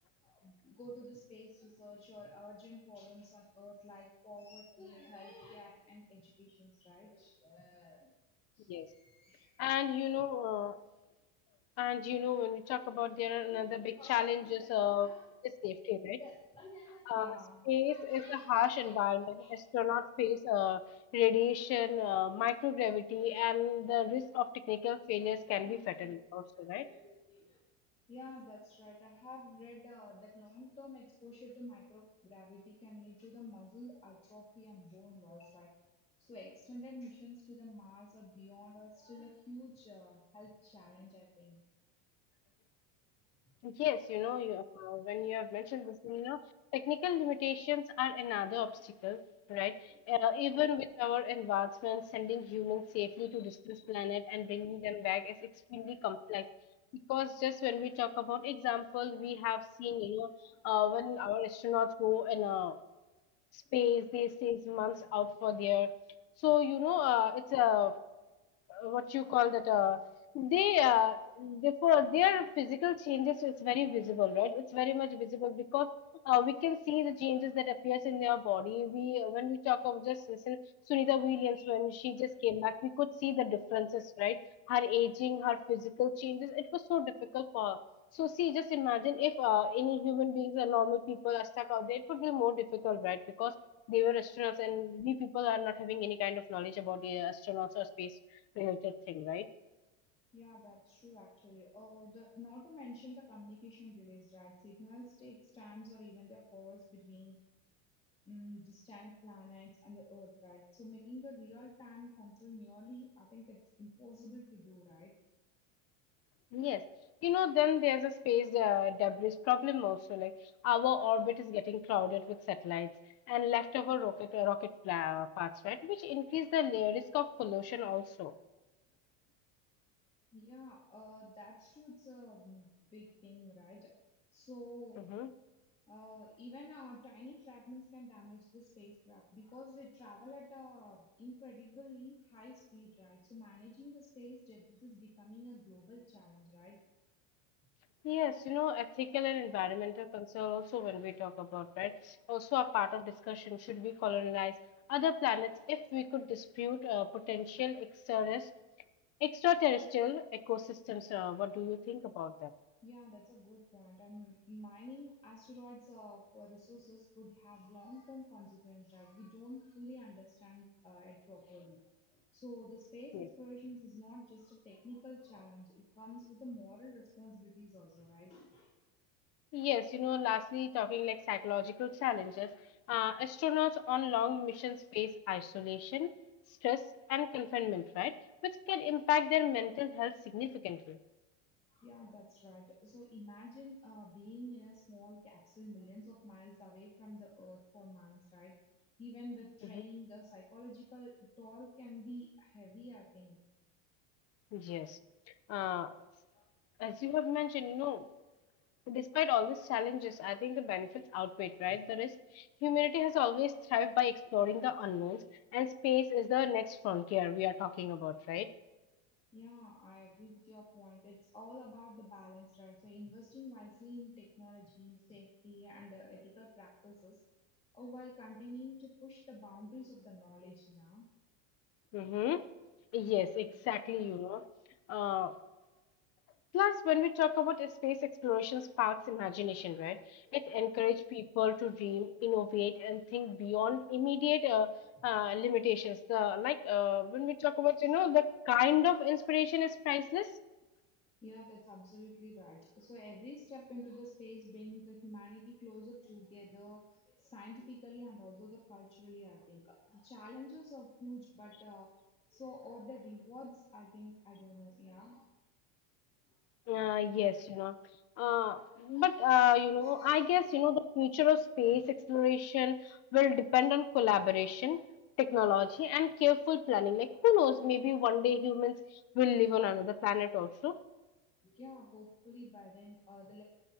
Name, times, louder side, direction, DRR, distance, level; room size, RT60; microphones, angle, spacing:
voice 1, 0.2-8.1 8.5-9.6 12.8-13.0 13.4-15.3 16.0-19.6 25.1-26.2 26.5-27.6 28.1-35.7 36.2-41.6 49.7-50.0 53.8-54.0 56.0-56.2 59.0-59.4 60.4-60.6 100.3-107.4 108.3-115.1 130.3-133.9 134.3-135.0 135.9-146.8 149.3-149.4 152.1-152.2 162.8-171.8 172.1-178.7 191.7-198.5 199.0-203.4 206.3-206.5 211.7-211.8 219.3-227.2 227.7-231.1 233.4-233.9 235.7-235.8 240.3-240.7 246.8-247.0 247.8-247.9 249.7-249.8 251.2-261.9 262.3-265.3 268.9-269.3 269.8-270.4 281.4-283.4, left 1 dB, 15° left, -3 dB, 2.1 m, -52 dB
voice 2, 9.6-10.8 11.8-15.1 15.6-16.2 17.1-17.4 17.7-20.8 21.1-26.8 43.6-46.4 46.7-49.2 49.5-49.7 50.1-55.4 55.7-56.5 57.1-60.3 60.6-62.7 63.7-65.9 66.4-67.9 68.7-70.0 70.3-75.9 76.2-80.6 80.9-84.4 84.7-87.8 88.1-93.5 93.9-98.1 98.6-99.4 116.5-116.8 117.2-120.3 120.6-122.9 123.3-128.3 135.1-135.3 148.0-154.5 154.9-158.5 159.2-162.5 173.1-173.2 179.5-182.5 182.9-186.1 186.6-186.8 187.1-188.1 188.4-191.0 204.5-205.0 205.5-205.9 206.8-208.0 208.9-215.2 215.5-218.5 231.9-232.4 232.9-234.4 234.9-235.3 236.5-244.7 245.0-250.3 266.7-267.7 268.2-274.8 275.2-278.7 279.1-280.8, left 11 dB, 40° left, 14 dB, 0.8 m, -32 dB
23.5 x 12.5 x 2.9 m, 1.1 s
supercardioid pair, 155°, 38 cm